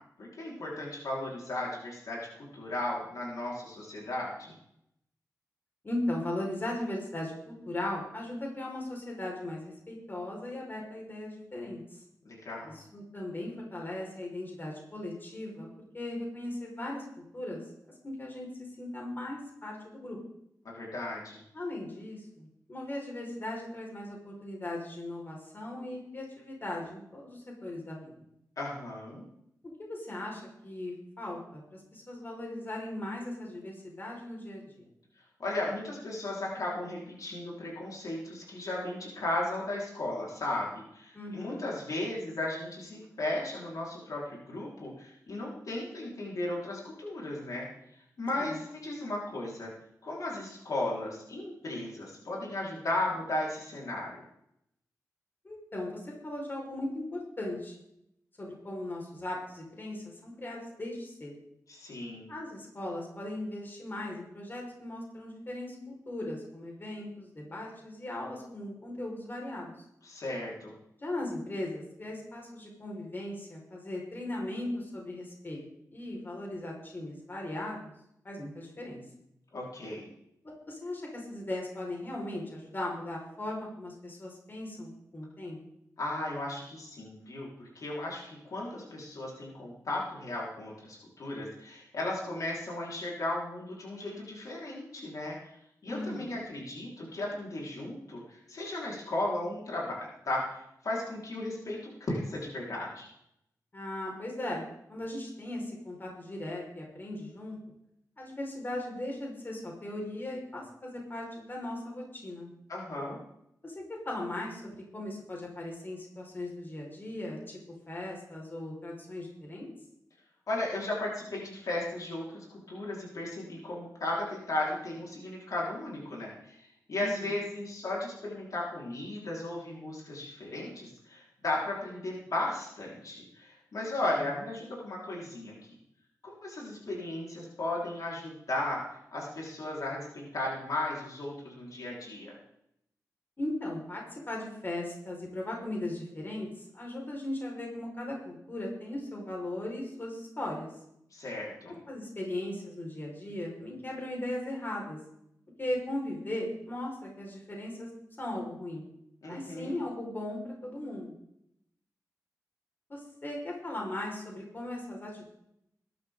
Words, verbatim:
Por que é importante valorizar a diversidade cultural na nossa sociedade? Então, valorizar a diversidade cultural ajuda a criar uma sociedade mais respeitosa e aberta a ideias diferentes. Legal. Isso também fortalece a identidade coletiva, porque reconhecer várias culturas faz com que a gente se sinta mais parte do grupo. É verdade. Além disso, promover a diversidade traz mais oportunidades de inovação e criatividade em todos os setores da vida. Aham. O que você acha que falta para as pessoas valorizarem mais essa diversidade no dia a dia? Olha, muitas pessoas acabam repetindo preconceitos que já vêm de casa ou da escola, sabe? E Uhum. muitas vezes a gente se fecha no nosso próprio grupo e não tenta entender outras culturas, né? Mas Sim. me diz uma coisa, como as escolas e empresas podem ajudar a mudar esse cenário? Então, você falou de algo muito importante sobre como nossos hábitos e crenças são criados desde cedo. Sim, As escolas podem investir mais em projetos que mostram diferentes culturas, como eventos, debates e aulas com conteúdos variados. certo. Já nas empresas, criar espaços de convivência, fazer treinamentos sobre respeito e valorizar times variados faz muita diferença. Ok. Vo- Você acha que essas ideias podem realmente ajudar a mudar a forma como as pessoas pensam com o tempo? Ah, eu acho que sim, viu? Porque eu acho que quando as pessoas têm contato real com outras culturas, elas começam a enxergar o mundo de um jeito diferente, né? E eu também Uhum. acredito que aprender junto, seja na escola ou no trabalho, tá? Faz com que o respeito cresça de verdade. Ah, pois é. Quando a gente tem esse contato direto e aprende junto, a diversidade deixa de ser só teoria e passa a fazer parte da nossa rotina. Aham. Você quer falar mais sobre como isso pode aparecer em situações do dia a dia, tipo festas ou tradições diferentes? Olha, eu já participei de festas de outras culturas e percebi como cada detalhe tem um significado único, né? E às Uhum. vezes, só de experimentar comidas ou ouvir músicas diferentes, dá para aprender bastante. Mas olha, me ajuda com uma coisinha aqui. Como essas experiências podem ajudar as pessoas a respeitarem mais os outros no dia a dia? Então, participar de festas e provar comidas diferentes ajuda a gente a ver como cada cultura tem o seu valor e suas histórias. Certo. Essas experiências no dia a dia também quebram ideias erradas, porque conviver mostra que as diferenças não são algo ruim, mas sim Uhum. algo bom para todo mundo. Você quer falar mais sobre como essas atitudes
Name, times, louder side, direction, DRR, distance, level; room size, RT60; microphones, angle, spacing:
voice 1, 0.2-2.3 2.5-4.5 12.2-12.8 20.6-21.4 28.6-29.2 35.4-47.7 48.2-49.7 50.0-54.2 61.7-62.3 70.0-70.7 79.5-80.1 86.0-95.5 95.8-100.6 100.8-103.1 112.7-113.2 120.5-126.6 126.9-135.5 136.2-138.8 139.1-142.4 151.1-151.8 159.2-159.7, left 1 dB, 65° left, -4 dB, 4.8 m, -35 dB
voice 2, 5.8-11.8 12.7-15.7 15.9-17.0 17.3-17.6 18.0-20.2 21.5-28.1 29.8-34.8 41.1-41.6 48.4-48.6 55.4-57.8 58.4-61.3 62.3-69.7 71.0-75.6 75.9-77.8 78.2-79.0 80.4-85.6 95.8-96.3 103.7-107.6 108.2-112.5 113.6-117.6 117.9-119.7 127.0-127.3 143.4-146.5 146.7-150.7 151.9-155.0 155.6-157.9 158.2-158.9 159.3-161.1 162.9-165.3, left 1 dB, 35° left, -1 dB, 5.2 m, -38 dB
21.5 x 12.0 x 3.9 m, 0.76 s
wide cardioid pair, 115°, 6 cm